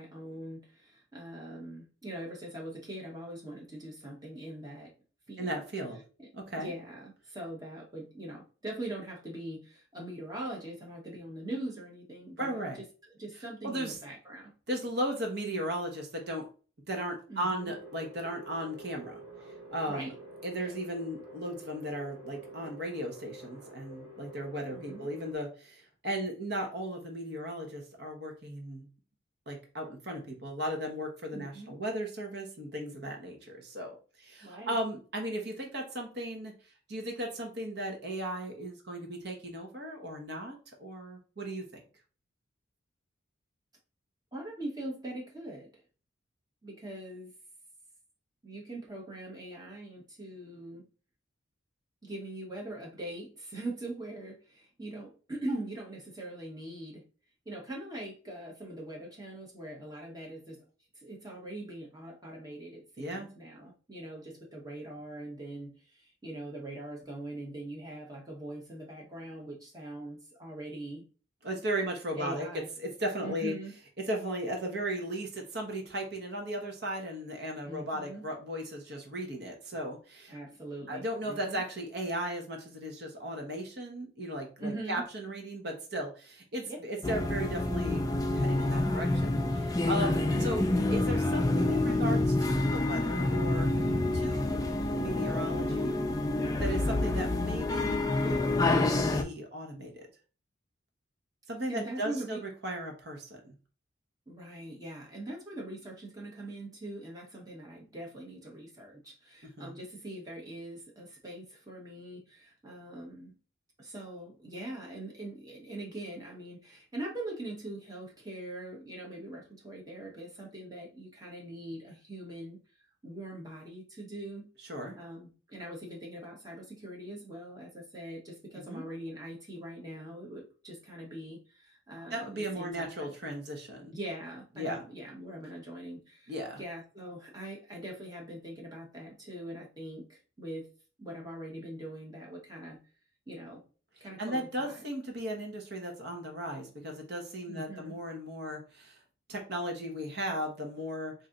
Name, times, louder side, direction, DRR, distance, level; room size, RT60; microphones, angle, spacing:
voice 1, 0.0-4.9 5.3-5.6 6.2-6.3 6.6-12.7 13.1-14.5 17.3-17.7 19.9-20.1 20.6-20.7 24.7-25.1 31.3-31.7 34.4-34.8 44.3-45.8 46.6-47.3 48.4-50.8 52.0-57.0 57.4-60.6 60.9-71.0 72.2-72.7 73.2-73.7 77.6-78.2 80.3-81.6 84.6-85.3 86.7-86.8 90.3-90.7 101.7-102.4 104.3-113.3 113.8-122.6 123.0-124.5 124.9-133.1 133.9-136.3 136.6-140.7 141.0-142.8 143.3-143.6 144.0-144.8 147.5-148.0, right 1 dB, 20° right, -1 dB, 1.1 m, -42 dB
voice 2, 5.4-6.0 6.3-6.7 12.4-12.8 13.6-14.0 14.7-16.4 16.9-19.2 19.7-20.1 20.4-28.9 29.5-36.5 36.9-41.8 63.0-63.3 71.4-73.5 74.0-80.4 80.9-90.6 90.9-94.6 94.9-96.0 96.4-98.8 99.1-100.0 101.5-103.5 109.4-109.8 124.6-125.0 128.5-128.9 132.1-133.9 134.6-134.8 136.3-136.6 144.2-149.0 149.3-151.1, right 1 dB, 55° right, 2 dB, 1.0 m, -36 dB
sound 1, 17.6-25.4, right 1 dB, 85° right, 1.5 m, -48 dB
sound 2, 87.0-99.2, left 2 dB, 20° left, 0.3 m, -28 dB
3.2 x 2.7 x 3.7 m, 0.37 s
head